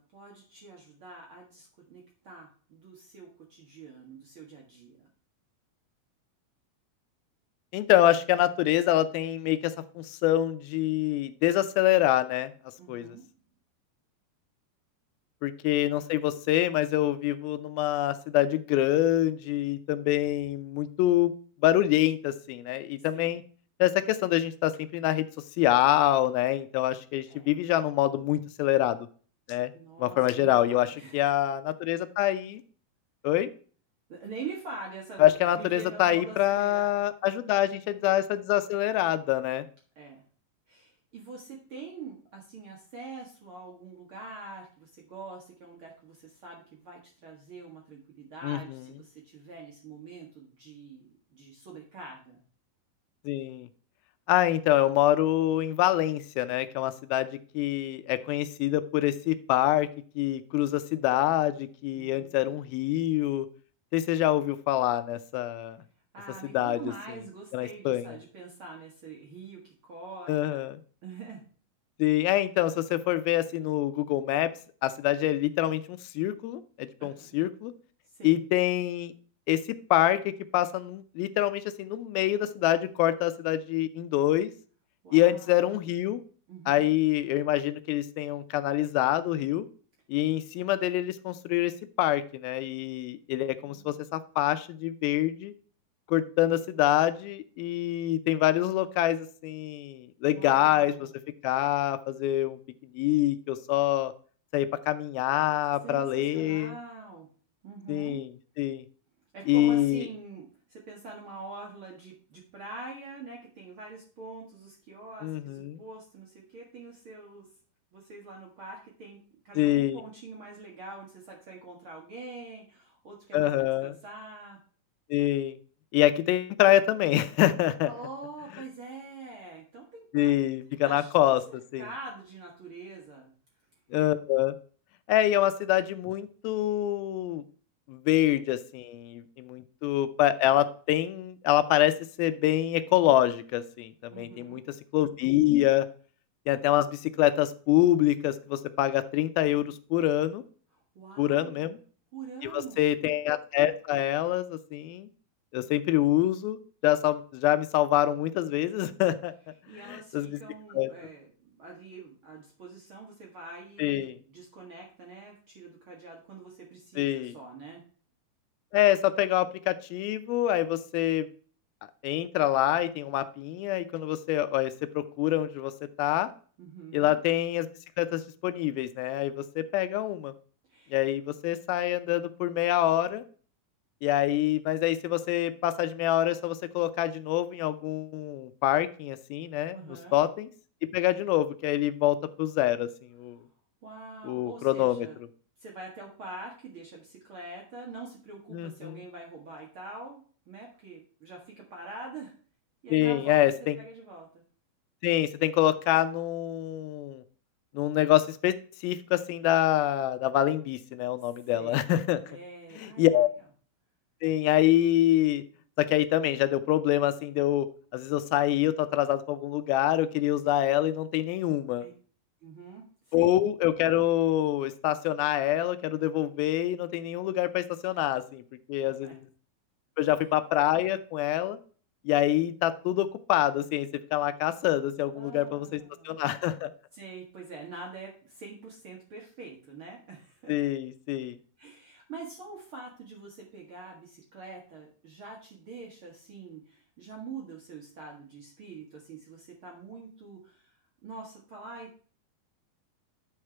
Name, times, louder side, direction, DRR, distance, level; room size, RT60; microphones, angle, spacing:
voice 1, 0.0-5.1 12.8-13.2 23.1-23.3 27.3-27.5 29.7-31.2 34.1-37.0 39.9-40.2 40.7-52.4 61.9-62.6 66.1-70.7 71.0-71.4 77.0-77.3 78.1-78.4 85.0-85.6 86.5-86.9 93.5-94.0 100.3-101.1 105.8-107.3 107.6-108.2 109.3-117.5 117.9-119.2 119.4-124.6 127.9-130.5 130.8-131.1 131.5-133.3 144.1-144.6 150.9-151.7 152.1-152.9 159.7-167.8 176.6-177.2 180.7-181.0 189.7-190.2 193.8-195.2 195.6-200.2 200.5-202.3 202.8-203.4 203.8-204.3 211.5-211.9 212.3-213.0 221.8-221.9 222.4-223.3 228.8-229.2 230.1-230.3 235.1-236.2 236.9-240.5 241.6-250.8 251.0-252.0, right 3 dB, 55° right, -1 dB, 1.5 m, -45 dB
voice 2, 7.7-12.5 12.9-13.2 15.4-21.3 21.6-23.4 23.8-25.3 25.6-29.1 29.5-29.7 30.0-32.6 33.2-33.5 35.2-39.7 48.4-48.8 53.3-53.7 54.3-59.9 60.2-63.5 63.9-65.8 66.5-66.9 67.5-68.2 70.3-70.8 72.0-74.5 74.8-77.7 78.2-79.1 79.5-79.6 79.9-84.5 85.1-86.2 86.7-89.7 90.1-91.7 92.0-95.5 96.1-101.1 101.4-102.6 102.9-104.1 104.5-106.7 107.9-108.3 108.6-108.8 109.5-110.1 115.2-115.8 119.6-120.0 123.3-123.9 125.1-125.6 125.9-127.9 130.1-131.9 133.9-134.5 135.1-137.4 137.9-145.9 146.5-150.4 151.2-151.8 152.4-155.1 155.5-159.3 159.8-160.4 160.7-160.9 163.8-164.2 167.0-167.4 168.7-171.3 172.0-175.7 176.0-176.3 176.9-177.7 178.0-180.3 180.9-183.2 184.0-190.5 190.9-193.4 194.2-195.1 198.5-199.0 202.9-203.8 205.0-207.2 207.7-208.6 208.8-212.2 212.8-213.3 214.2-215.4 215.8-217.7 217.9-221.9 223.1-228.4 228.7-229.3 230.0-231.6 232.1-236.7 240.5-241.4, left 14 dB, 90° left, 12 dB, 2.5 m, -26 dB
8.8 x 4.9 x 4.4 m, 0.42 s
omnidirectional pair, 4.2 m